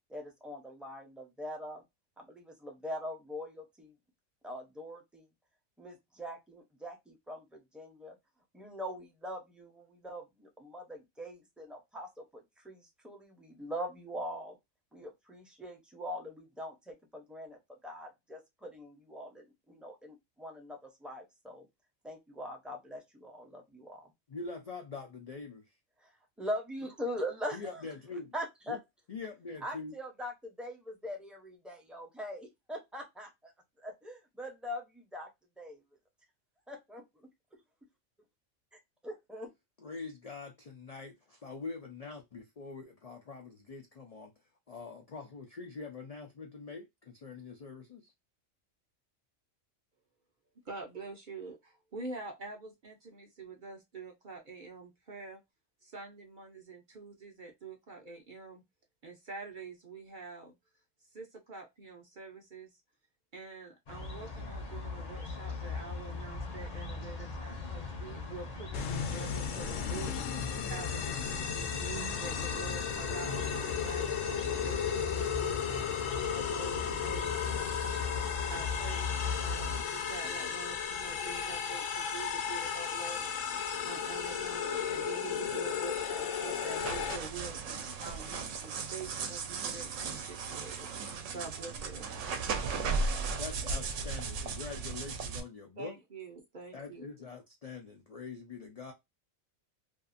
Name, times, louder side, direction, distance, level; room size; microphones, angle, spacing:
voice 1, 0.1-1.8 2.2-3.9 4.4-5.3 5.8-8.2 8.5-14.6 14.9-21.7 22.0-24.1 26.0-26.1 26.4-27.8 28.3-28.8 29.6-33.5 33.8-35.3 35.6-35.8 36.7-37.6 38.7-39.5, equal, ahead, 0.5 m, -42 dB
voice 2, 24.3-25.7 27.5-28.3 28.7-28.8 29.1-29.9 39.8-44.3 44.7-48.1 93.4-95.9 96.7-98.9, left 4 dB, 65° left, 0.3 m, -44 dB
voice 3, 50.6-55.4 55.8-58.6 59.0-60.5 61.1-62.8 63.3-74.1 74.6-77.9 78.3-83.6 83.9-92.4 95.8-97.0, right 4 dB, 50° right, 0.7 m, -46 dB
sound 1, 63.9-79.8, left 4 dB, 45° left, 0.7 m, -39 dB
sound 2, 68.7-87.2, left 7 dB, 85° left, 1.0 m, -35 dB
sound 3, 86.8-95.4, right 4 dB, 75° right, 0.9 m, -36 dB
2.6 x 2.4 x 2.4 m
omnidirectional pair, 1.3 m